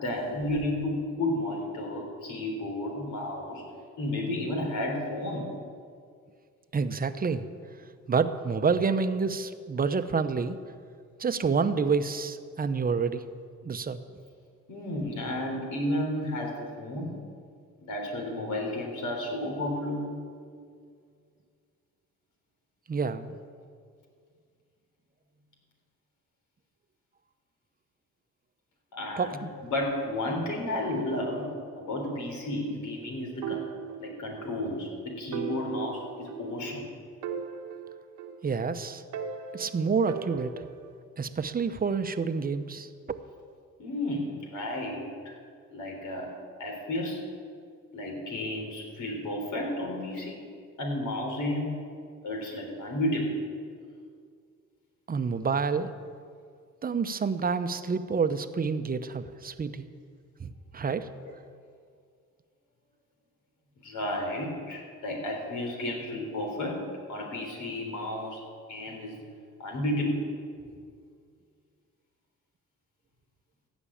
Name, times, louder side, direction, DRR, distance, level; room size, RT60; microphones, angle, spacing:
voice 1, 0.0-3.6 4.0-5.5 13.0-13.1 14.7-17.1 17.8-20.0 28.9-29.4 29.7-31.5 31.8-33.7 34.0-36.8 43.8-45.3 45.7-46.3 46.6-47.2 47.9-50.4 50.8-51.7 52.2-53.4 63.8-66.8 67.1-68.4 68.7-69.2 69.6-70.2, left 1 dB, 75° left, 0 dB, 3.6 m, -32 dB
voice 2, 6.7-7.4 8.1-10.6 11.2-13.2 13.6-14.0 22.9-23.4 29.2-29.3 38.4-39.0 39.5-40.5 41.2-43.2 55.1-55.9 56.8-59.9 60.4-61.1, right 5 dB, 30° right, 10 dB, 0.8 m, -28 dB
sound 1, 33.4-34.6 34.9-35.0 35.3-36.8 37.2-38.7 39.1-41.0, right 7 dB, 85° right, 1.2 m, -38 dB
15.5 x 6.2 x 8.6 m, 2.2 s
cardioid pair, 90°, 30 cm